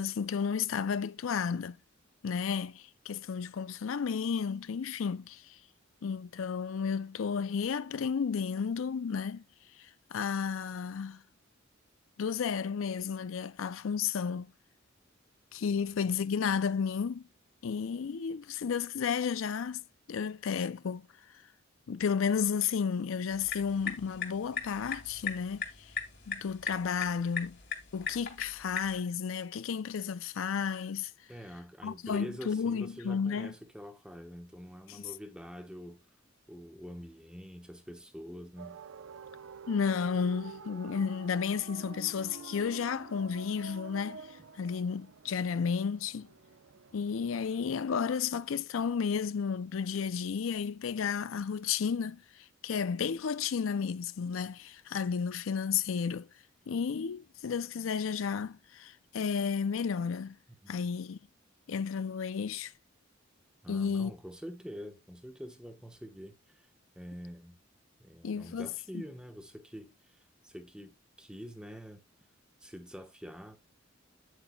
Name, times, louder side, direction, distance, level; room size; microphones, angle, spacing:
voice 1, 0.0-1.8 2.2-5.6 6.0-9.4 9.8-11.2 12.2-14.5 15.5-17.2 17.6-19.8 20.1-21.1 21.9-25.6 26.3-27.6 27.9-31.1 31.8-33.5 34.9-35.0 39.7-46.3 46.9-56.3 56.7-60.4 60.7-61.2 61.7-62.7 63.7-64.1 68.2-69.0, left 6 dB, 85° left, 0.4 m, -32 dB
voice 2, 15.7-16.1 31.3-36.1 36.5-38.8 60.6-60.8 63.6-66.7 66.9-67.6 68.0-72.0 72.6-73.6, equal, 5° right, 1.0 m, -46 dB
sound 1, 23.3-29.0, left 6 dB, 60° left, 1.9 m, -39 dB
sound 2, 38.6-47.7, right 4 dB, 80° right, 0.7 m, -48 dB
8.9 x 8.0 x 2.3 m
head